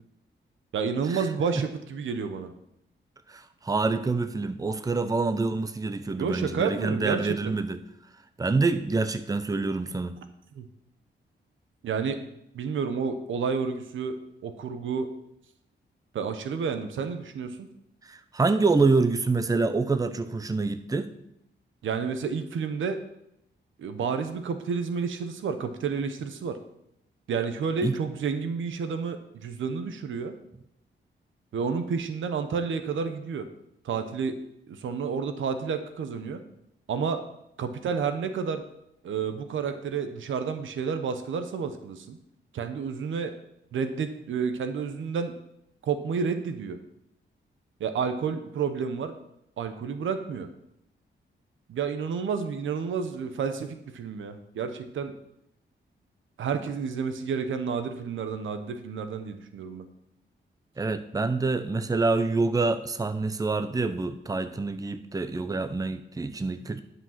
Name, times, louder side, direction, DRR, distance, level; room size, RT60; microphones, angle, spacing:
voice 1, 0.7-2.5 6.2-7.5 10.6-10.7 11.8-12.2 12.5-14.2 14.4-15.1 16.1-17.7 21.8-23.0 23.8-26.6 27.3-30.3 31.5-33.5 33.8-34.4 34.7-36.4 36.9-37.2 37.6-38.6 39.0-42.2 42.5-43.3 43.7-45.3 45.8-46.8 47.8-49.1 49.6-50.5 51.7-55.1 56.4-59.9, right 6 dB, 85° right, 8 dB, 1.0 m, -30 dB
voice 2, 3.3-7.8 8.4-10.1 18.0-21.1 27.8-28.0 60.8-66.8, right 3 dB, 20° right, 10 dB, 0.7 m, -26 dB
11.0 x 5.1 x 5.9 m, 0.79 s
cardioid pair, 95°, 20 cm